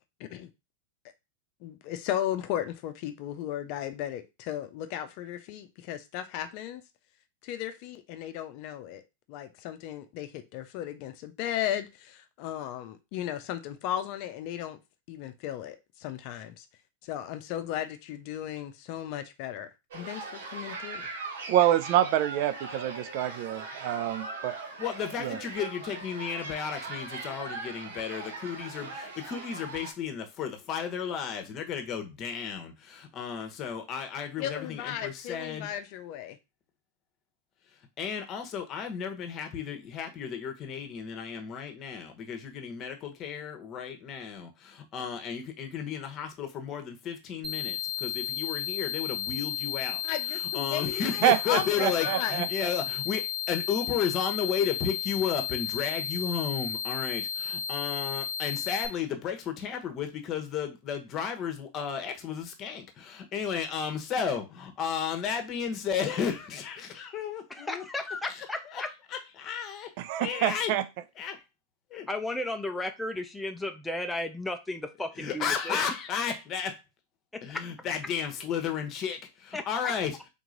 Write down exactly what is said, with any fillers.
it's so important for people who are diabetic to look out for their feet because stuff happens to their feet and they don't know it. Like something, they hit their foot against a bed, um, you know, something falls on it and they don't even feel it sometimes. So I'm so glad that you're doing so much better. And thanks for coming through. Well, it's not better yet because I just got here. Um, but well, the fact yeah. that you're getting, you're taking the antibiotics means it's already getting better. The cooties are the cooties are basically in the for the fight of their lives, and they're going to go down. Uh, so I, I agree Healing with everything Empress said. Vibes your way. And also, I've never been happy that, happier that you're Canadian than I am right now because you're getting medical care right now. Uh, and you, you're going to be in the hospital for more than fifteen minutes because if you were here, they would have wheeled you out. Um, they were like, yeah, we, an Uber is on the way to pick you up and drag you home. All right. Uh, and sadly, the brakes were tampered with because the, the driver's uh, ex was a skank. Anyway, um, so um, that being said... I want it on the record. If she ends up dead, I had nothing to fucking do with it. that, that damn Slytherin chick. All right.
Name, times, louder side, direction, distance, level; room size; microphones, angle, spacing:
voice 1, 1.6-6.8 7.4-9.0 9.3-14.8 15.1-16.7 17.0-21.1 34.4-36.4 50.0-52.4, left 11 dB, 55° left, 0.6 m, -35 dB
sound 1, 19.9-29.9, right 3 dB, 75° right, 1.2 m, -40 dB
voice 2, 21.5-24.6 25.2-25.4 51.2-52.5 70.0-70.8, right 12 dB, 55° right, 0.4 m, -26 dB
voice 3, 24.8-35.7 38.0-50.0 50.5-67.8 68.7-68.8 69.1-69.9 70.2-70.7 71.2-71.4 71.9-72.1 75.2-76.8 77.4-80.2, left 7 dB, 35° left, 1.1 m, -33 dB
sound 2, 47.4-58.9, left 8 dB, 20° right, 1.1 m, -33 dB
voice 4, 67.5-68.9 72.1-75.9 77.3-77.6 79.5-79.9, left 1 dB, 5° left, 0.6 m, -34 dB
3.7 x 3.0 x 3.9 m
hypercardioid pair, 110°, 0 cm